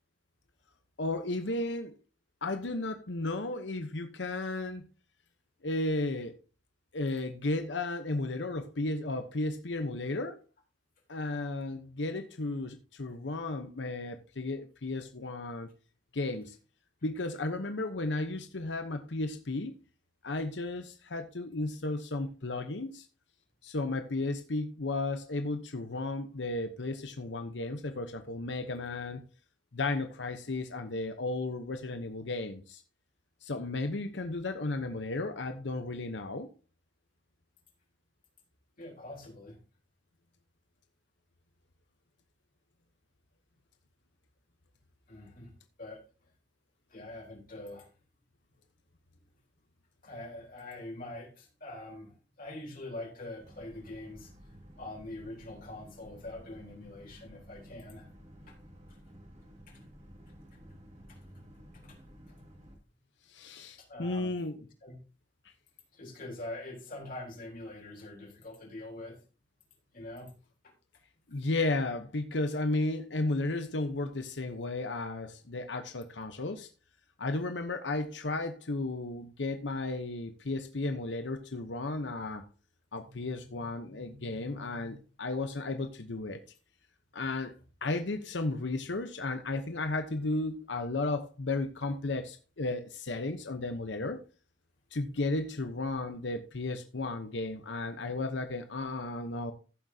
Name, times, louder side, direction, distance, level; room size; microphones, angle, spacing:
voice 1, 1.0-1.9 2.4-4.9 5.6-6.3 6.9-10.4 11.1-15.7 16.1-16.5 17.0-19.7 20.2-23.0 23.6-29.2 29.7-32.8 33.4-36.5 63.3-64.6 71.3-76.7 77.2-82.4 82.9-86.4 87.1-87.5 87.8-94.2 94.9-99.5, left 2 dB, 75° left, 1.0 m, -34 dB
voice 2, 38.8-39.6 45.1-45.5 45.8-46.1 46.9-47.9 50.0-54.3 54.8-58.1 58.4-58.5 59.7-59.8 60.5-60.6 61.1-61.2 61.7-62.0 63.8-64.4 64.8-65.0 65.9-69.2 69.9-70.3 70.6-70.7 83.0-85.0, left 2 dB, 50° left, 3.8 m, -44 dB
Boat Water vehicle, 53.4-62.8, equal, 40° right, 2.9 m, -53 dB
15.0 x 7.5 x 2.8 m
head